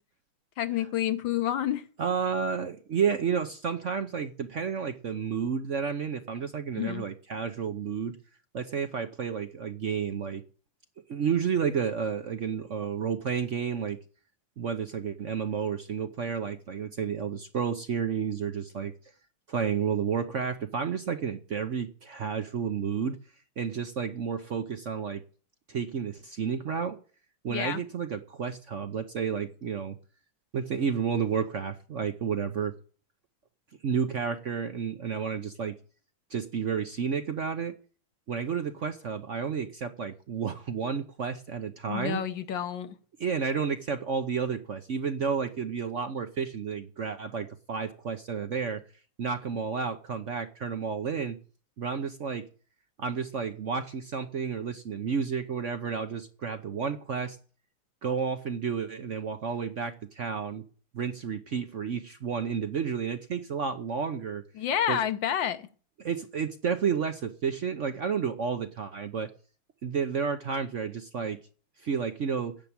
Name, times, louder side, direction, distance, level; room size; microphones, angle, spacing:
voice 1, 0.6-1.8 6.7-7.1 27.5-27.8 41.9-42.9 64.5-65.7, left 10 dB, 65° left, 1.6 m, -29 dB
voice 2, 2.0-8.2 8.5-10.4 11.1-14.0 14.6-18.9 19.5-23.2 23.6-25.2 25.7-27.0 27.4-29.9 30.5-32.7 33.8-35.7 36.3-37.7 38.3-42.2 43.2-48.8 49.2-51.4 51.8-52.4 53.0-57.4 58.0-60.6 60.9-64.4 64.9-65.0 66.0-69.3 69.8-71.4 71.8-72.5, right 6 dB, 60° right, 0.7 m, -31 dB
10.5 x 8.2 x 8.8 m
omnidirectional pair, 2.3 m